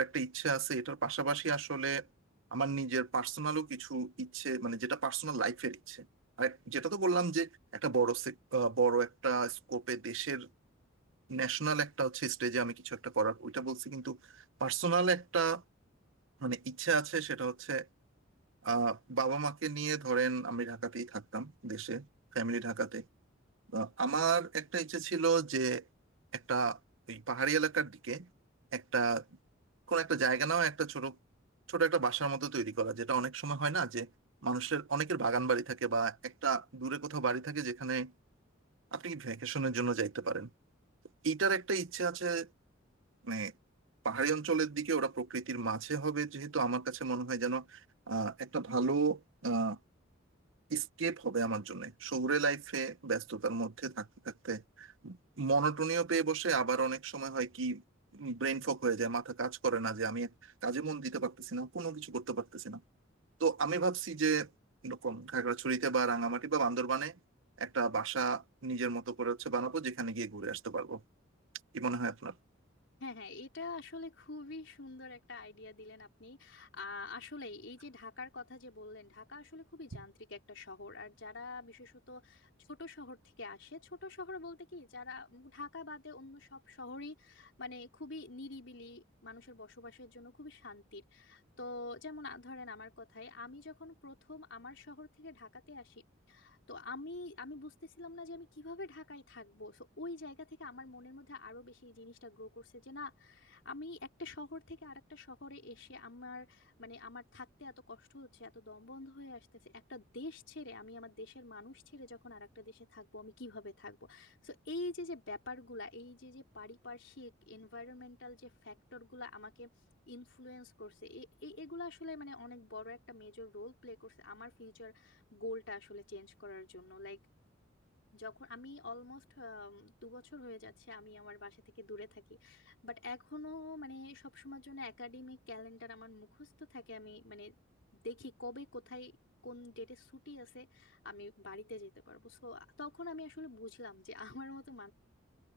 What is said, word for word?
একটা ইচ্ছে আছে, এটার পাশাপাশি আসলে আমার নিজের পার্সোনালও কিছু ইচ্ছে, মানে যেটা পার্সোনাল লাইফের ইচ্ছে। আর যেটা তো বললাম যে একটা বড় sec- আহ, বড় একটা স্কোপে দেশের ন্যাশনাল একটা হচ্ছে স্টেজে আমি কিছু একটা করার, ওইটা বলছি। কিন্তু পার্সোনাল একটা মানে ইচ্ছে আছে, সেটা হচ্ছে আহ বাবা মাকে নিয়ে, ধরেন আমি ঢাকাতেই থাকতাম, দেশে ফ্যামিলি ঢাকাতে। আহ, আমার একটা ইচ্ছে ছিল যে একটা ওই পাহাড়ি এলাকার দিকে একটা কোন একটা জায়গা নাও, একটা ছোট ছোট একটা বাসার মতো তৈরি করা, যেটা অনেক সময় হয় না যে মানুষের অনেকের বাগান বাড়ি থাকে বা একটা দূরে কোথাও বাড়ি থাকে যেখানে আপনি ভ্যাকেশনের জন্য যাইতে পারেন। এইটার একটা ইচ্ছে আছে। মানে পাহাড়ি অঞ্চলের দিকে, ওরা প্রকৃতির মাঝে হবে, যেহেতু আমার কাছে মনে হয় যেন আহ, একটা ভালো স্কেপ হবে আমার জন্য। শহুরে লাইফে ব্যস্ততার মধ্যে থাকতে থাকতে মনোটোনিও পেয়ে বসে, আবার অনেক সময় হয় কি ব্রেন ফক হয়ে যায়, মাথা কাজ করে না, যে আমি কাজে মন দিতে পারতেছি না, কোনো কিছু করতে পারতেছি না। তো আমি ভাবছি যে এরকম খাগড়াছড়িতে বা রাঙামাটি বা বান্দরবানে একটা বাসা নিজের মতো করে হচ্ছে বানাবো, যেখানে গিয়ে ঘুরে আসতে পারবো। কি মনে হয় আপনার? হ্যাঁ, হ্যাঁ, এটা আসলে খুবই সুন্দর একটা আইডিয়া দিলেন আপনি। আহ, আসলে এই যে ঢাকার কথা যে বললেন, ঢাকা আসলে খুবই যান্ত্রিক একটা শহর। আর যারা বিশেষত ছোট শহর থেকে আসে, ছোট শহর বলতে কি, যারা ঢাকা বাদে অন্য সব শহরই মানে খুবই নিরিবিলি, মানুষের বসবাসের জন্য খুবই শান্তির। তো যেমন আ- ধরেন আমার কথাই, আমি যখন প্রথম আমার শহর থেকে ঢাকাতে আসি, তো আমি আমি বুঝতেছিলাম না যে আমি কিভাবে ঢাকায় থাকবো। সো ওই জায়গা থেকে আমার মনের মধ্যে আরো বেশি এই জিনিসটা গ্রো করছে যে না, আমি একটা শহর থেকে আরেকটা শহরে এসে আমার মানে আমার থাকতে এত কষ্ট হচ্ছে, এত দম বন্ধ হয়ে আসতেছে, একটা দেশ ছেড়ে আমি আমার দেশের মানুষ ছেড়ে যখন আরেকটা দেশে থাকবো, আমি কিভাবে থাকবো। সো এই যে যে ব্যাপারগুলা, এই যে যে পারিপার্শ্বিক এনভায়রনমেন্টাল যে ফ্যাক্টরগুলা আমাকে ইনফ্লুয়েন্স করছে, এ- এ- এগুলো আসলে মানে অনেক বড় একটা মেজর রোল প্লে করছে আমার ফিউচার গোলটা আসলে চেঞ্জ করার জন্য। লাইক যখন আমি অলমোস্ট দু বছর হয়ে যাচ্ছে আমি আমার বাসা থেকে দূরে থাকি, বাট এখনো মানে সবসময়ের জন্য একাডেমিক ক্যালেন্ডার আমার মুখস্থ থাকে। আমি মানে দেখি কবে কোথায় কোন ডেটে ছুটি আছে, আমি বাড়িতে যেতে পারবো। সো তখন আমি আসলে বুঝলাম যে আমার মতো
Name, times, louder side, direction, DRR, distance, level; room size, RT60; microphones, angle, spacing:
voice 1, 0.0-2.1 2.5-6.1 6.4-10.5 11.3-14.2 14.6-15.6 16.4-17.9 18.6-22.1 22.3-23.0 23.7-25.8 26.3-26.8 27.1-28.3 28.7-29.2 29.9-31.2 31.7-34.1 34.4-38.1 38.9-40.5 41.2-42.5 43.2-43.5 44.0-47.8 48.1-49.8 50.7-57.8 58.1-60.3 60.6-62.8 63.4-64.5 64.8-67.1 67.6-71.0 71.7-72.3, right 4 dB, 80° right, 1.0 m, -33 dB
voice 2, 73.0-96.0 96.3-119.7 120.1-127.2 128.1-137.5 138.0-139.2 139.4-144.9, left 2 dB, 65° left, 4.6 m, -47 dB
open air
head